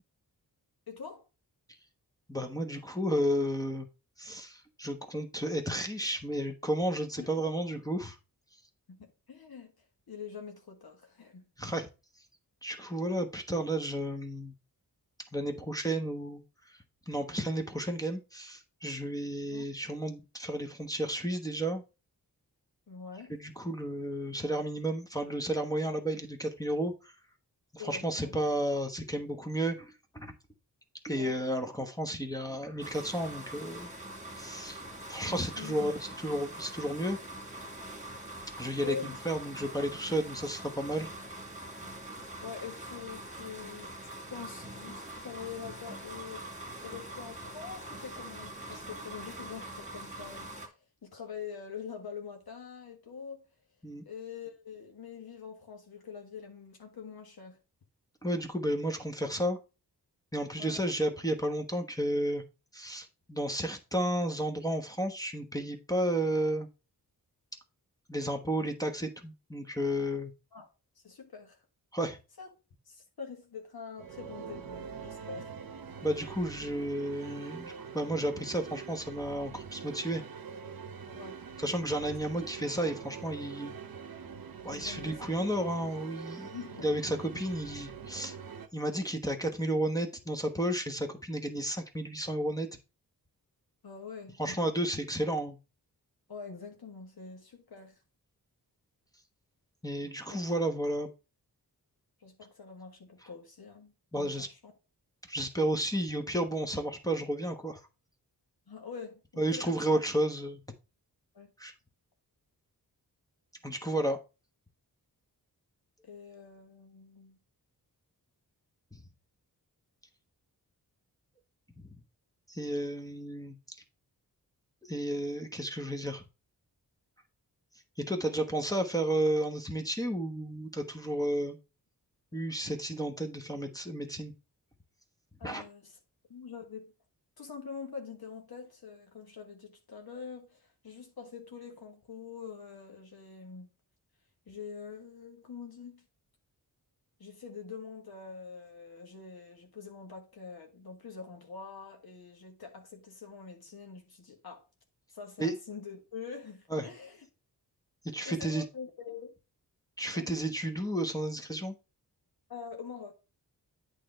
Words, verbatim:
Et toi? Bah moi du coup, euh, je compte être riche, mais comment, je ne sais pas vraiment du coup. Il est jamais trop tard. Ouais. Du coup voilà, plus tard là, je... l'année prochaine ou non, plus l'année prochaine quand même, je vais sûrement faire les frontières suisses déjà. Ouais. Et du coup le salaire minimum, enfin le salaire moyen là-bas il est de quatre mille euros. Donc, Ouais. franchement c'est pas, c'est quand même beaucoup mieux. Et Ouais. euh, alors qu'en France il est à mille quatre cents, donc euh, franchement c'est toujours, c'est toujours, c'est toujours mieux. Je vais y aller avec mon Ouais. frère, donc je vais pas aller tout seul, donc ça, ce sera pas mal. Ouais, et tu, tu, tu penses travailler là-bas et rester en France ou c'est comment? Parce que je connais beaucoup de gens qui font comme ça. Ils, ils travaillent euh, le- là-bas le matin et tout, Mm. et, et- mais ils vivent en France vu que la vie elle est un peu moins chère. Ouais, du coup, ben, moi, je compte faire ça. Et en plus de Ouais. ça, j'ai appris il y a pas longtemps que dans certains endroits en France, tu ne payais pas euh, les impôts, les taxes et tout. Donc, euh, Ah, c'est super. ouais. Ça, ça risque d'être un très bon début, j'espère. Bah, du coup, je... du coup, bah, moi, j'ai appris ça. Franchement, ça m'a encore plus motivé. Ouais. Sachant que j'ai un ami à moi qui fait ça et franchement, il, ouais, il se fait les couilles en or, hein. Il... il est avec sa copine. Il, il m'a dit qu'il était à quatre mille euros net dans sa poche et sa copine a gagné cinq mille huit cents euros net. Ah ouais. Franchement, à deux, c'est excellent, hein. Ouais, exactement, c'est super. Et du coup, voilà, voilà. J'espère que ça va marcher pour toi aussi, hein. Bah, Bonne j'es- chance. j'espère aussi. Et au pire, bon, ça marche pas, je reviens, quoi. Ah ouais, Ouais, je ok. trouverai autre chose. Ouais. Du coup, voilà. Et euh, Et, euh, et euh, qu'est-ce que je voulais dire? Et toi, t'as déjà pensé à faire euh, un autre métier ou t'as toujours euh, eu cette idée en tête de faire méde- médecine? euh, c- moi, j'avais tout simplement pas d'idée en tête, euh, comme je t'avais dit tout à l'heure. J'ai juste passé tous les concours, euh, j'ai, j'ai, euh, comment on dit? J'ai fait des demandes, euh, j'ai, j'ai posé mon bac euh, dans plusieurs endroits et j'ai été acceptée seulement en médecine. Je me suis dit, ah, ça c'est un Et, signe de Dieu. ouais. Et tu Et fais c'est tes, bon, é- j'ai fait, tu fais tes études où, euh, sans indiscrétion? euh, au Maroc.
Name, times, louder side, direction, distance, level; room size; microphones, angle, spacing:
voice 1, 0.9-1.3 7.2-7.3 8.9-11.4 19.5-19.7 22.9-23.3 27.8-28.4 31.2-31.3 35.6-35.8 38.8-39.2 42.4-53.4 54.0-57.6 60.6-60.8 70.5-70.7 70.9-71.6 72.4-72.5 72.8-75.6 81.1-81.4 84.7-85.5 86.5-86.9 93.8-94.6 96.3-98.0 100.3-100.4 102.2-104.7 108.7-110.0 111.3-111.5 116.0-117.4 135.4-136.0 136.3-136.9 137.4-143.7 144.5-146.0 147.2-154.6 155.1-157.3 158.2-159.4 160.1-160.3 162.5-163.1, left 6 dB, 65° left, 1.6 m, -45 dB
voice 2, 2.3-3.9 4.2-8.2 11.6-11.9 12.6-14.5 15.3-21.8 23.3-27.1 27.7-30.3 31.0-33.9 34.4-34.8 35.1-37.2 38.6-41.1 53.8-54.0 58.2-59.6 60.3-62.4 62.7-66.7 68.1-70.3 71.9-72.2 76.0-80.2 81.6-83.7 84.6-86.5 86.8-88.4 88.7-92.7 94.4-95.6 99.8-101.1 104.1-104.5 105.3-107.8 109.4-110.6 111.6-111.7 113.6-114.2 118.9-119.0 122.5-123.6 124.8-126.2 128.0-131.6 132.3-134.3 135.4-135.6 155.4-155.5 156.7-156.9 158.0-158.6 160.0-161.7, right 1 dB, 10° left, 1.1 m, -32 dB
sound 1, 32.8-50.7, right 1 dB, 15° right, 2.2 m, -44 dB
sound 2, 74.0-88.7, right 6 dB, 60° right, 0.9 m, -44 dB
8.5 x 3.3 x 5.3 m
cardioid pair, 70°, 39 cm